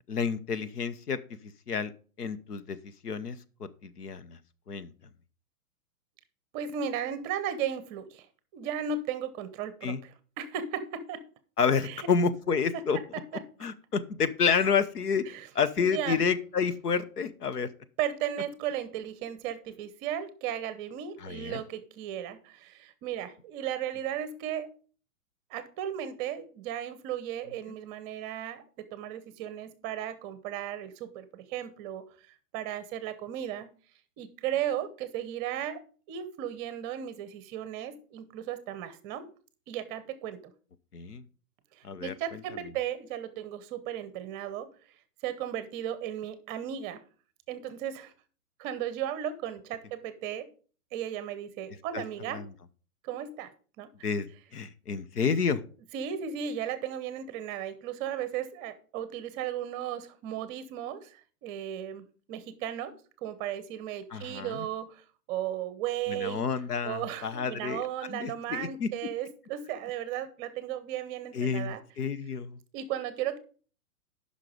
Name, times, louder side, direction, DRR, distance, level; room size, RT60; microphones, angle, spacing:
voice 1, 0.1-1.2 1.7-1.9 2.2-2.8 3.0-3.4 4.0-4.4 4.7-4.9 9.8-10.0 11.6-13.0 13.6-15.2 15.5-17.7 21.2-21.6 40.9-41.2 41.8-42.1 51.9-52.0 52.3-52.4 54.0-54.3 54.5-55.6 64.1-64.6 66.1-67.8 68.1-68.9 71.3-72.6, left 6 dB, 85° left, 13 dB, 1.1 m, -29 dB
voice 2, 6.5-8.3 8.5-11.2 11.8-12.1 12.7-13.2 15.3-15.5 15.8-16.2 18.0-24.7 25.5-32.3 32.5-33.7 34.2-35.8 36.1-39.3 39.7-40.4 41.8-44.7 45.2-47.0 47.5-48.1 48.6-50.5 50.9-52.4 53.0-53.5 53.8-53.9 55.9-62.9 63.2-66.5 66.8-71.8 72.7-73.4, right 10 dB, 25° right, 13 dB, 0.8 m, -35 dB
9.9 x 5.8 x 5.1 m, 0.40 s
hypercardioid pair, 135°, 45 cm